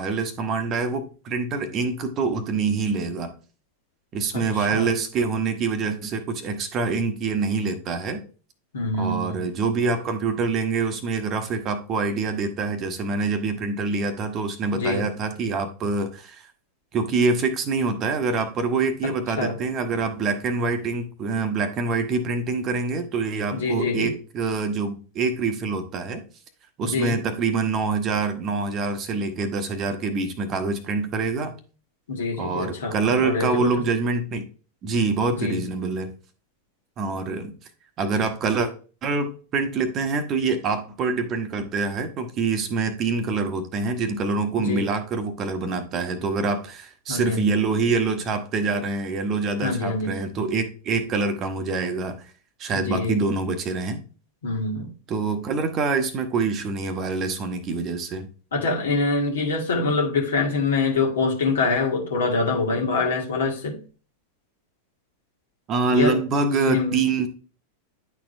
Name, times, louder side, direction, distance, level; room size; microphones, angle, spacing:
voice 1, 0.0-3.3 4.1-8.2 9.0-16.5 16.9-26.2 26.8-31.5 32.4-34.5 34.8-36.1 37.0-37.6 38.0-38.7 39.0-52.2 52.6-54.0 55.1-58.3 65.7-67.3, right 4 dB, 30° right, 1.0 m, -25 dB
voice 2, 4.3-4.9 8.7-9.4 14.7-15.1 19.0-19.6 23.5-24.1 26.8-27.2 32.1-33.7 35.3-35.6 44.6-44.9 47.1-47.5 49.6-50.2 52.7-53.2 54.4-54.9 58.5-63.8 65.9-66.2 66.7-67.0, left 3 dB, 65° left, 1.6 m, -25 dB
10.0 x 4.3 x 2.6 m
figure-of-eight pair, 90°, 0 cm